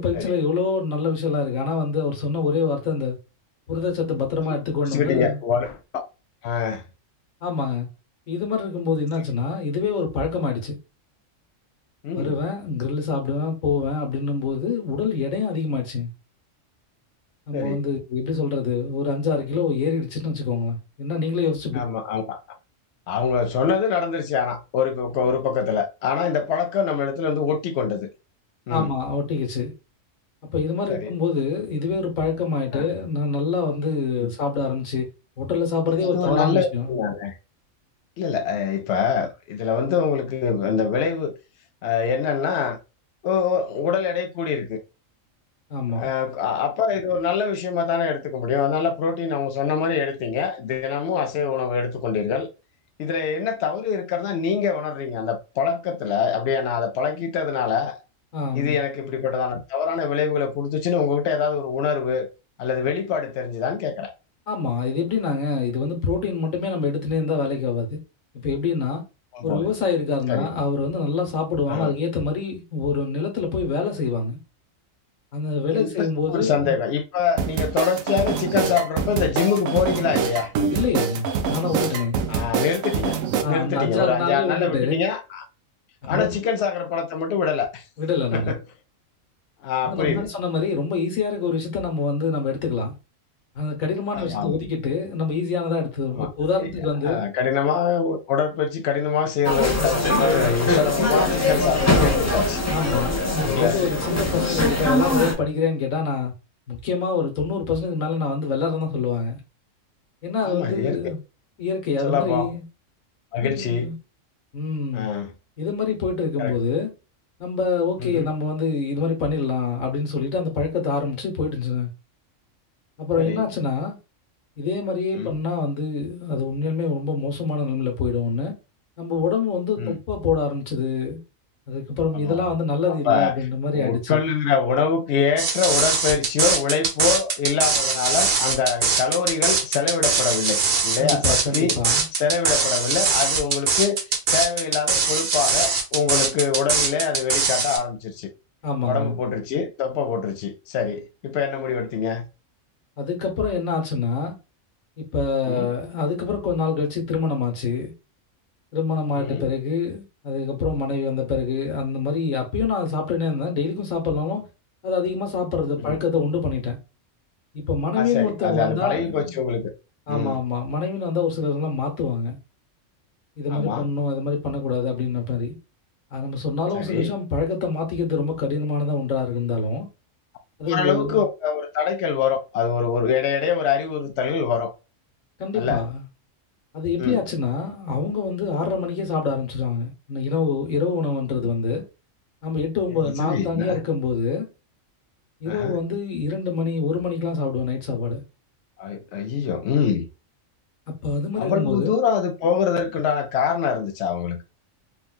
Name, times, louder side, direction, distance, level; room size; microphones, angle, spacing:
voice 1, 0.0-3.2 3.7-5.4 7.4-7.9 8.3-10.8 12.1-16.1 17.5-21.8 28.7-29.7 30.5-35.1 35.4-37.0 45.7-46.1 58.3-58.8 64.5-68.0 68.4-69.0 69.4-74.4 75.3-76.8 80.7-82.2 83.4-84.9 86.0-86.3 88.0-88.5 89.8-92.9 93.5-97.2 102.7-106.3 106.7-109.4 110.2-111.2 111.6-112.6 113.3-113.9 114.5-115.1 115.6-116.9 117.4-121.9 123.0-123.9 124.6-128.5 129.0-131.2 131.7-134.3 141.0-142.1 148.6-149.2 153.0-154.3 155.0-157.9 158.7-164.4 164.8-166.8 167.5-169.3 170.1-172.4 173.4-175.5 176.1-179.9 180.6-181.2 185.4-186.0 186.7-191.8 192.4-194.5 195.4-198.2 200.9-202.0, left 5 dB, 85° left, 1.5 m, -25 dB
voice 2, 4.8-6.0 6.4-6.8 12.0-12.3 17.5-17.8 21.7-22.4 23.1-28.1 28.7-28.9 30.9-31.1 32.7-32.9 34.2-34.3 36.0-37.3 38.2-41.3 41.8-42.8 43.2-44.8 46.0-52.5 53.0-58.0 58.5-62.3 62.6-64.1 69.3-69.6 70.3-70.5 71.7-71.9 75.7-80.5 82.3-83.2 83.5-85.5 86.1-87.8 88.3-88.6 89.6-90.3 94.1-94.6 96.1-96.3 96.6-96.7 97.0-102.6 103.4-103.8 104.3-104.6 110.4-111.0 112.0-112.5 113.3-113.9 114.9-115.3 116.4-116.5 118.0-118.3 123.2-123.4 125.2-125.3 129.8-130.0 132.1-132.5 132.9-133.4 133.7-141.8 142.1-148.3 148.8-152.3 155.5-155.7 159.2-159.4 165.8-166.0 168.0-169.7 170.1-170.4 173.5-173.9 176.7-177.1 180.7-184.7 185.5-185.8 187.0-187.2 192.9-193.8 195.5-195.8 198.8-200.1 201.4-204.5, left 7 dB, 65° left, 0.8 m, -24 dB
sound 1, 77.4-83.4, right 6 dB, 90° right, 1.0 m, -25 dB
sound 2, 99.4-105.3, left 2 dB, 20° left, 0.4 m, -22 dB
sound 3, 135.4-147.8, right 4 dB, 55° right, 0.9 m, -21 dB
3.5 x 2.3 x 2.3 m
omnidirectional pair, 1.4 m